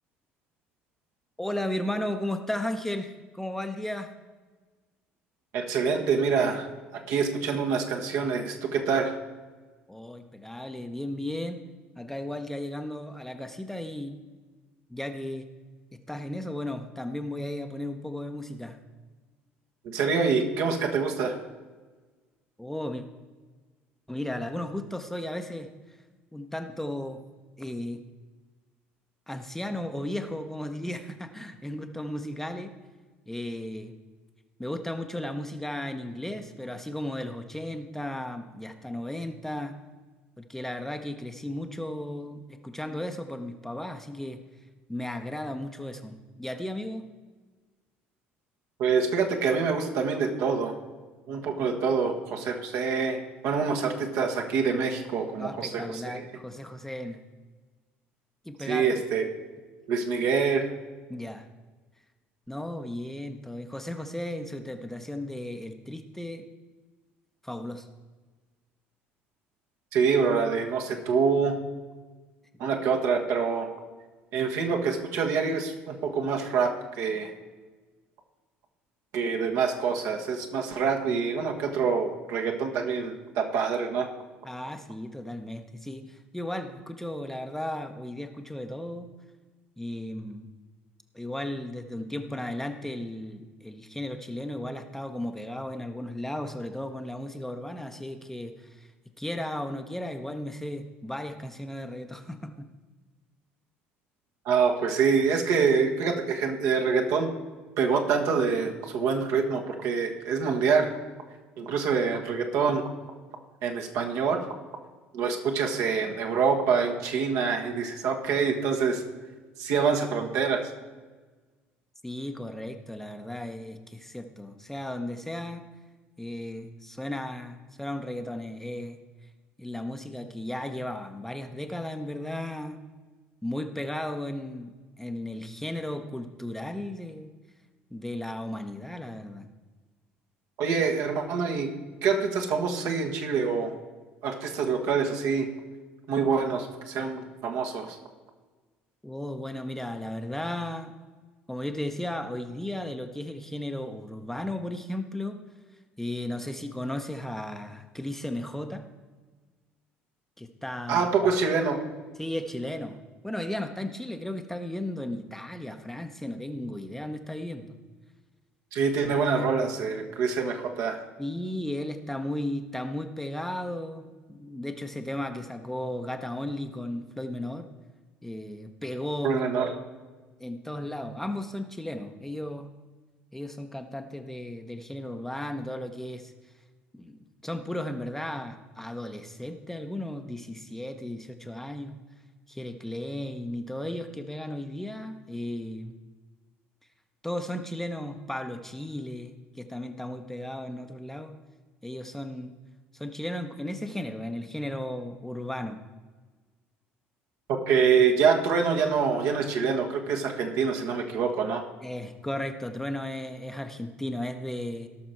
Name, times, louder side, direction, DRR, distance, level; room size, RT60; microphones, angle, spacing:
voice 1, 1.4-4.1 9.9-11.6 12.0-14.2 14.9-15.5 16.1-18.8 22.6-23.0 24.1-26.0 26.3-27.2 27.6-28.0 29.3-32.7 33.3-33.9 34.6-39.8 40.4-44.4 44.9-47.1 55.4-57.2 58.4-58.9 61.1-61.5 62.5-66.5 67.4-67.9 84.4-89.1 89.8-90.5 91.1-98.9 99.2-102.7 122.0-125.7 126.2-129.0 129.6-132.8 133.4-137.3 137.9-139.5 149.0-151.0 151.5-155.4 156.0-158.9 160.4-161.1 162.2-163.0 163.2-167.8 169.0-169.1 171.2-177.7 178.2-179.4 180.4-182.7 183.3-186.3 186.9-192.0 192.5-196.0 197.2-201.4 201.8-202.5 202.9-205.8 211.8-214.9, left 1 dB, 5° left, 6 dB, 1.0 m, -35 dB
voice 2, 5.5-9.2 19.8-21.4 48.8-50.7 51.3-56.2 58.7-59.3 59.9-60.7 69.9-71.6 72.6-73.7 74.3-77.3 79.1-84.1 104.4-107.3 107.8-110.9 111.6-112.8 113.6-114.4 115.1-119.0 119.6-120.7 140.6-141.7 142.0-143.7 144.2-145.5 146.1-148.0 160.9-161.8 168.7-171.0 179.2-179.7 207.5-211.6, right 5 dB, 55° right, 2 dB, 1.5 m, -26 dB
17.5 x 6.5 x 4.6 m, 1.3 s
figure-of-eight pair, 55°, 6 cm